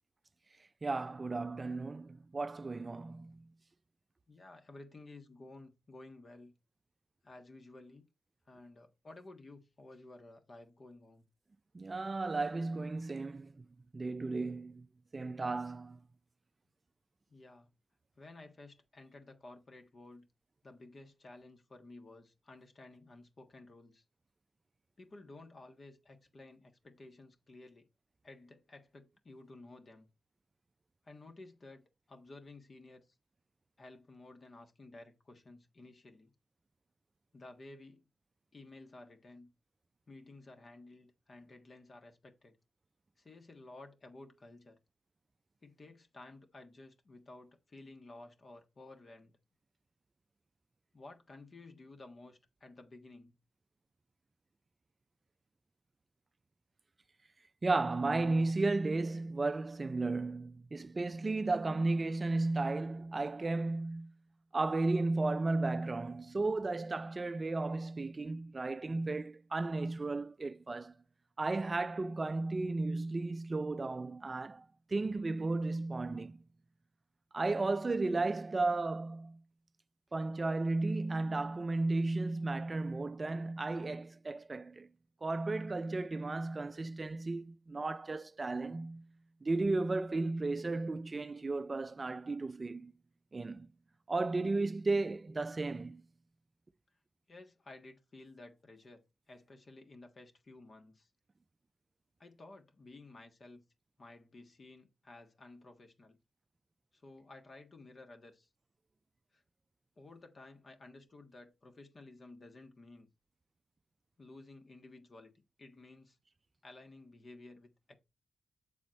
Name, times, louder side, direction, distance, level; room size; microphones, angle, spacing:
voice 1, 0.8-3.3 11.7-13.6 13.9-14.9 15.1-16.0 57.6-64.1 64.5-70.9 71.4-74.6 74.9-76.4 77.3-79.4 80.1-84.9 85.2-89.0 89.4-92.9 93.3-93.7 94.1-96.0, right 3 dB, 35° right, 0.3 m, -34 dB
voice 2, 4.3-6.5 7.2-8.1 8.5-11.3 17.3-17.7 18.2-20.3 20.6-24.0 25.0-27.9 28.2-30.1 31.0-33.1 33.8-36.3 37.3-38.0 38.5-39.5 40.1-42.6 43.2-44.8 45.6-49.4 50.9-53.3 97.3-101.1 102.2-103.6 104.0-106.2 106.9-108.5 109.3-109.4 110.0-113.1 114.2-116.2 116.6-117.9, left 2 dB, 50° left, 1.4 m, -54 dB
7.5 x 4.2 x 4.0 m
cardioid pair, 65°, 0 cm